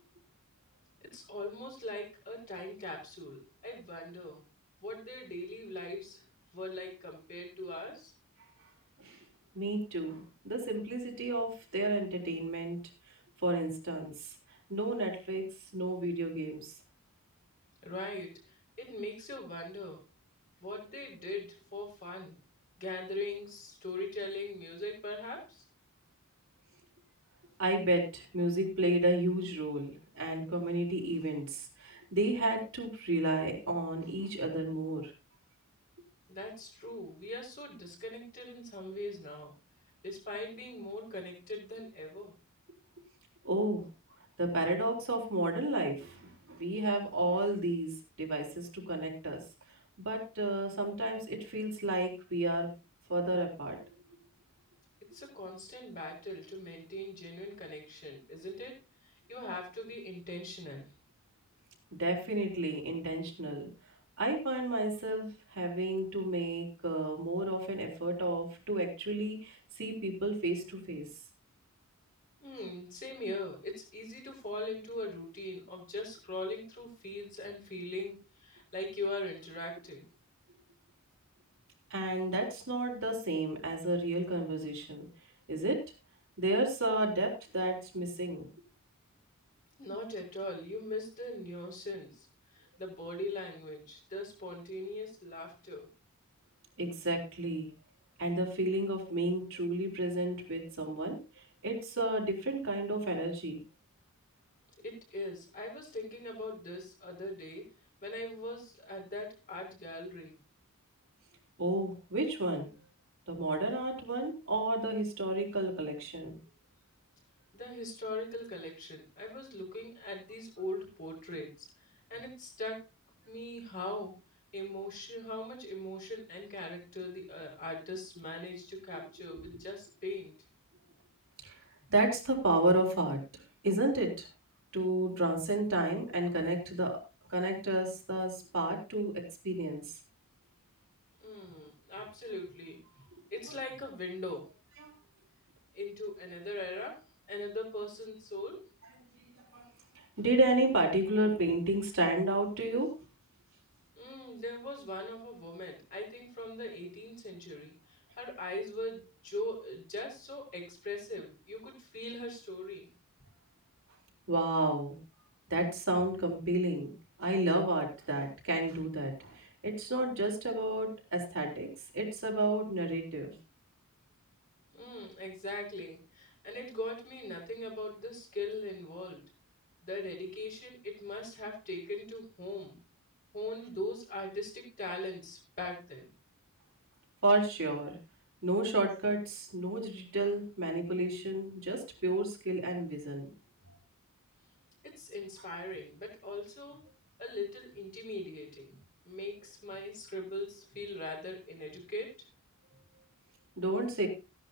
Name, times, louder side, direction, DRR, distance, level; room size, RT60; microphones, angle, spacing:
voice 1, 1.1-4.4 4.8-6.2 6.5-8.1 17.8-20.0 20.6-22.4 22.8-25.7 36.3-39.5 40.0-42.3 55.1-60.9 72.4-80.1 89.8-92.3 92.5-95.9 104.8-107.7 108.0-110.4 117.5-121.7 122.1-122.9 123.2-124.1 124.5-130.4 141.2-144.5 145.7-148.7 153.9-162.9 174.7-179.2 179.8-182.8 183.3-186.1 194.8-196.9 197.2-202.3, left 1 dB, 40° left, 0 dB, 5.8 m, -41 dB
voice 2, 9.5-12.8 13.4-14.1 14.7-15.4 15.7-16.7 27.6-35.1 43.4-43.8 44.4-47.9 48.2-49.4 50.0-52.7 53.1-53.8 61.9-63.7 64.2-71.1 81.9-85.1 85.5-85.8 86.4-88.5 96.8-97.7 98.2-101.2 101.6-103.6 111.6-112.7 113.3-116.4 131.4-131.5 131.9-133.2 133.6-134.3 134.7-137.0 137.3-139.8 149.2-149.3 149.5-149.6 150.2-152.9 164.3-165.0 165.5-166.9 167.2-171.7 171.9-173.3 187.2-187.9 188.4-193.3 203.6-204.1, right 1 dB, 65° right, 1 dB, 3.9 m, -31 dB
16.5 x 11.0 x 2.8 m, 0.28 s
head